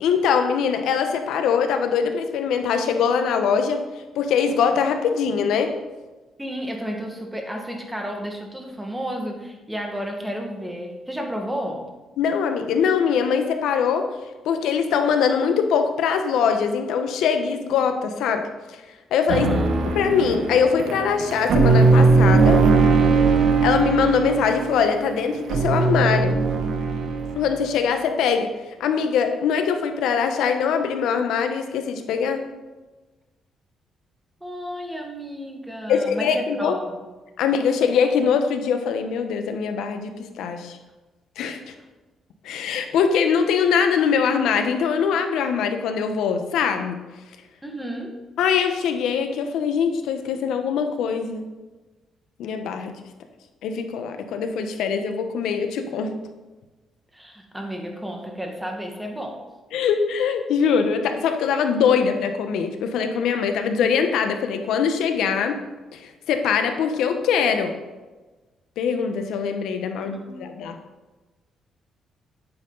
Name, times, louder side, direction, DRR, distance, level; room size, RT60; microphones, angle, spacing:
voice 1, 0.0-3.8 4.1-5.7 12.2-14.1 14.4-18.4 19.1-19.5 19.9-22.6 23.6-26.4 27.3-28.5 28.8-32.4 35.9-36.7 37.4-40.8 41.4-41.7 42.4-47.0 48.4-51.5 52.4-52.9 53.6-56.1 59.7-65.6 65.9-67.7 68.8-70.8, left 6 dB, 85° left, 6 dB, 1.0 m, -22 dB
voice 2, 6.4-11.9 19.3-19.7 34.4-37.1 47.6-48.2 57.1-59.4 70.0-70.6, equal, 10° right, 2 dB, 1.9 m, -32 dB
sound 1, 19.3-27.5, right 4 dB, 70° right, 1.2 m, -19 dB
9.4 x 8.0 x 4.0 m, 1.2 s
cardioid pair, 90°, 0 cm